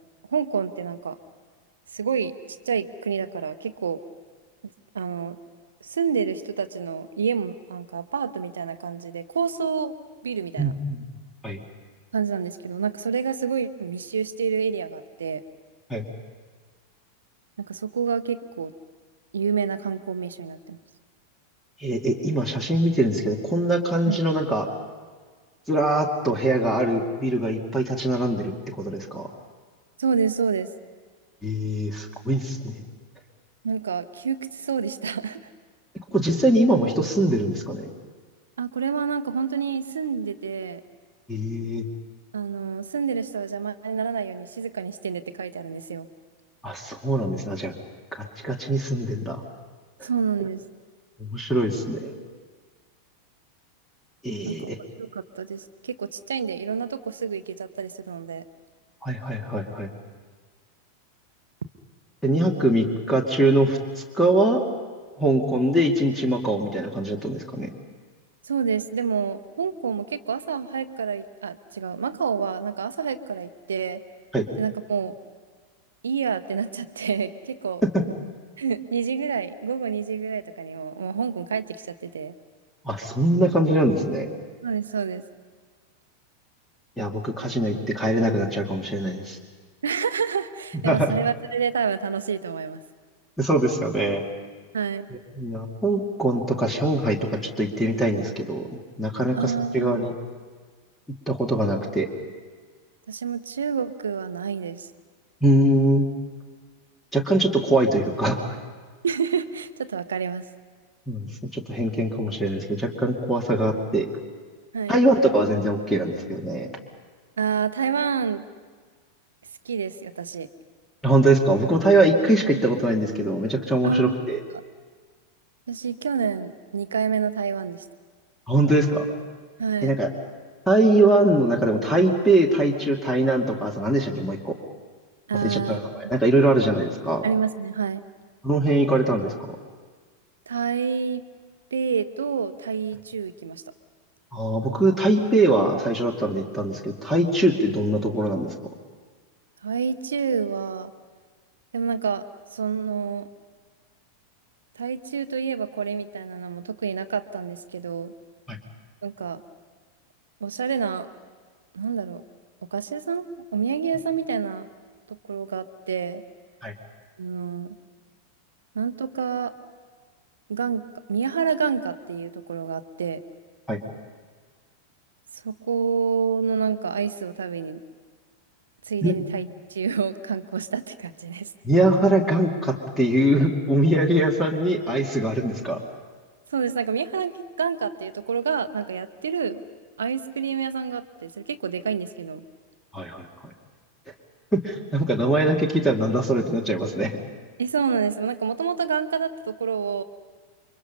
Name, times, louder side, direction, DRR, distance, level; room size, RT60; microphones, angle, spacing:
voice 1, 0.3-1.2 1.9-2.3 2.6-4.0 4.9-5.4 5.8-9.9 10.2-10.7 12.1-15.4 17.6-18.7 19.3-20.8 24.1-24.2 30.0-30.7 33.6-35.5 38.6-40.8 42.3-46.1 50.0-50.6 54.4-54.7 55.0-58.4 68.4-74.0 74.6-75.2 76.0-77.8 78.6-82.3 84.6-85.2 89.8-92.8 94.7-95.1 99.4-100.0 103.1-104.9 109.0-110.4 114.7-115.0 117.4-118.4 119.6-120.5 123.8-124.2 124.5-124.6 125.7-127.8 129.6-130.0 135.3-135.8 137.2-138.0 140.5-141.2 141.7-143.6 149.6-150.9 151.7-152.2 152.5-153.3 154.8-158.1 159.0-159.4 160.4-161.1 161.7-162.2 162.7-163.3 163.5-164.7 165.1-166.2 167.2-167.8 168.7-169.5 170.5-173.2 175.4-177.8 178.8-181.5 186.5-189.6 190.0-192.4 197.6-200.0, right 6 dB, 70° right, 12 dB, 1.0 m, -28 dB
voice 2, 10.6-11.0 11.4-11.6 15.9-16.1 21.8-24.7 25.7-29.3 31.4-32.8 36.1-37.9 41.3-41.9 46.6-47.7 48.1-49.4 50.0-50.1 51.3-52.1 54.2-54.8 59.0-59.9 62.2-64.6 65.2-67.7 74.3-74.4 77.8-78.0 82.8-84.3 87.0-89.4 90.8-91.1 93.4-94.2 95.4-97.2 97.6-100.1 101.3-102.1 105.4-106.1 107.1-108.6 111.1-114.1 114.9-116.7 121.0-124.4 128.5-129.0 129.8-130.1 130.7-134.5 135.4-137.2 138.4-139.3 144.3-148.5 158.5-158.6 166.6-166.7 173.7-173.8 179.0-179.1 181.6-185.8 192.9-193.3 194.5-197.1, right 1 dB, 5° left, 2 dB, 2.4 m, -22 dB
29.0 x 24.5 x 5.5 m, 1.5 s
figure-of-eight pair, 90°, 0 cm